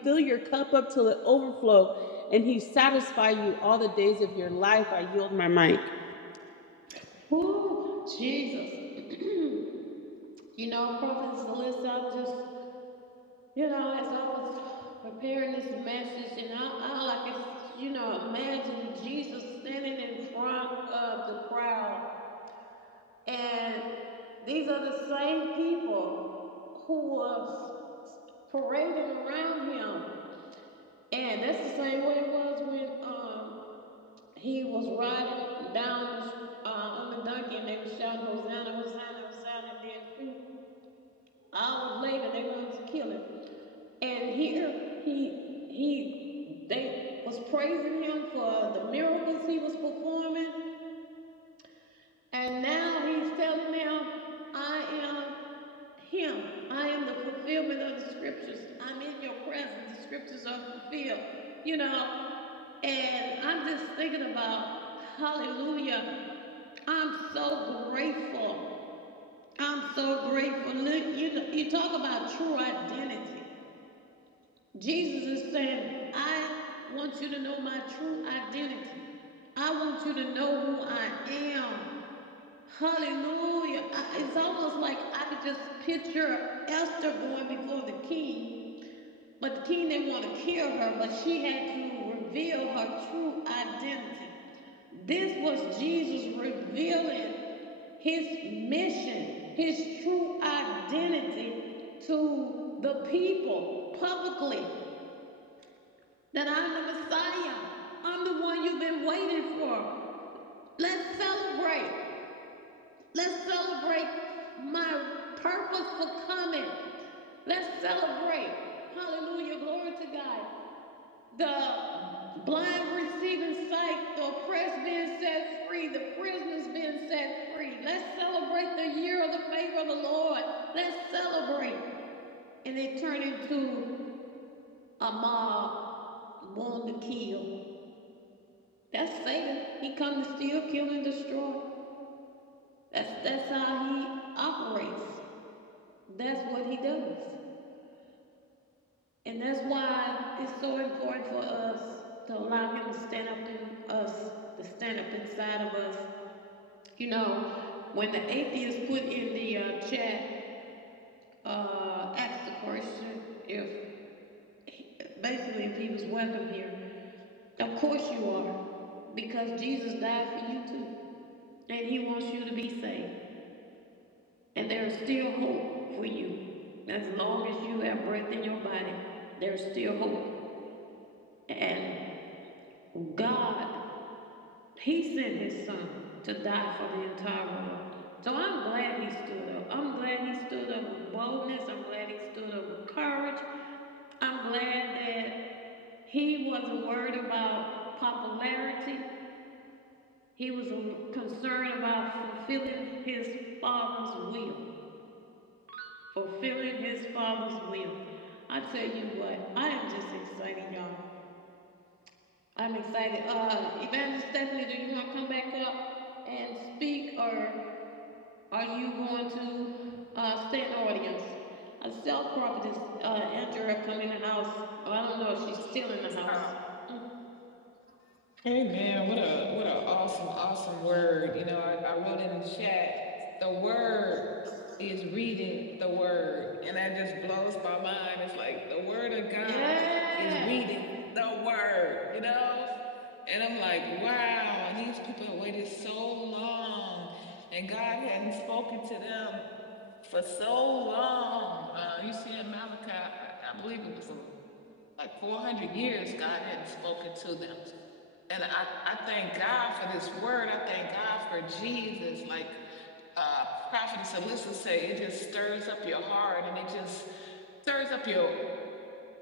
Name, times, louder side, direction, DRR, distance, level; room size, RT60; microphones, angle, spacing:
voice 1, 0.0-1.9 2.3-5.8, left 5 dB, 40° left, 11 dB, 0.4 m, -25 dB
voice 2, 7.3-8.7 9.0-9.6 10.6-12.4 13.6-17.4 17.7-22.0 23.3-23.8 24.4-26.2 26.7-27.5 28.5-30.1 30.5-30.6 31.1-33.5 34.4-36.3 36.6-40.4 41.5-43.5 44.0-44.8 45.1-45.4 45.7-46.1 46.5-46.9 47.2-50.6 52.3-54.2 54.5-55.3 56.0-61.2 61.6-62.2 62.8-64.7 65.0-66.1 66.9-68.6 69.6-73.4 74.7-78.8 79.6-81.8 82.7-88.5 88.8-89.0 89.4-94.3 94.9-97.3 98.0-99.3 99.6-101.6 102.0-104.7 106.3-107.7 108.0-109.9 110.8-111.9 113.1-114.1 114.6-116.7 117.5-118.5 118.9-120.5 121.3-130.5 130.7-131.8 132.6-133.9 135.0-135.7 136.4-137.5 138.9-141.6 142.9-144.9 146.1-147.1 149.2-151.8 152.3-154.2 154.6-156.0 157.0-160.2 161.4-163.2 163.5-163.7 164.7-167.0 167.6-168.5 169.1-170.9 171.7-173.1 174.5-176.4 176.9-179.0 179.4-180.2 181.5-182.0 182.4-182.5 182.9-183.8 184.8-186.0 186.2-187.8 188.2-193.8 194.2-195.3 196.1-197.7 198.0-199.0 200.4-203.3 203.6-204.6 205.7-205.9 206.2-211.0 212.6-215.8 216.2-217.7 218.5-221.2 221.8-226.4 226.9-227.0 234.6-234.8 239.4-240.5, right 1 dB, 45° right, 2 dB, 2.4 m, -32 dB
voice 3, 228.4-232.9 233.4-234.2 234.8-239.8 240.2-240.8 241.1-242.7 243.3-249.4 250.0-254.3 255.0-257.6 258.3-262.9 263.1-267.4 267.7-268.4, left 3 dB, 70° left, 3 dB, 2.1 m, -32 dB
20.5 x 18.0 x 9.5 m, 3.0 s
head